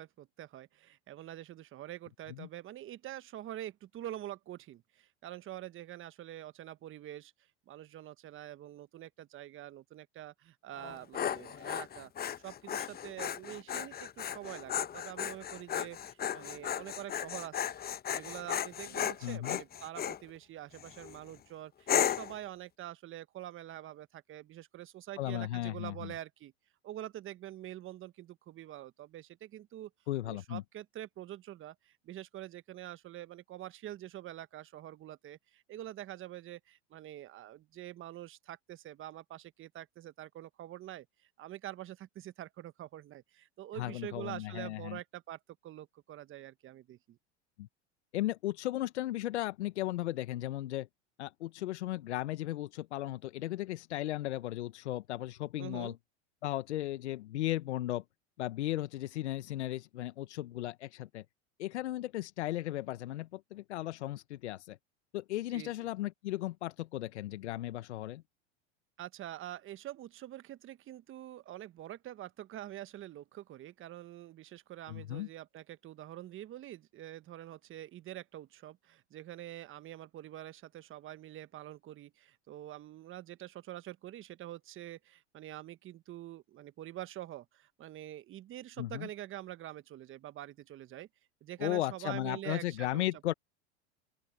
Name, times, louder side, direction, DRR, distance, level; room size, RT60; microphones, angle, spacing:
voice 1, 0.0-7.3 7.7-12.1 12.4-17.7 18.1-26.5 26.8-29.9 30.2-41.1 41.4-47.2 55.6-55.9 65.5-65.7 69.0-91.1 91.4-93.3, right 13 dB, 35° right, 1.2 m, -46 dB
Dog, 10.8-20.2 20.8-21.2 21.9-22.4, left 9 dB, 30° left, 1.2 m, -35 dB
voice 2, 19.2-19.6 25.2-26.1 30.1-30.6 43.8-45.0 47.6-47.7 48.1-50.9 51.2-56.0 56.4-58.0 58.4-61.2 61.6-64.8 65.1-68.2 74.9-75.3 88.8-89.1 91.6-93.3, left 15 dB, 80° left, 1.2 m, -36 dB
open air
hypercardioid pair, 95°, 34 cm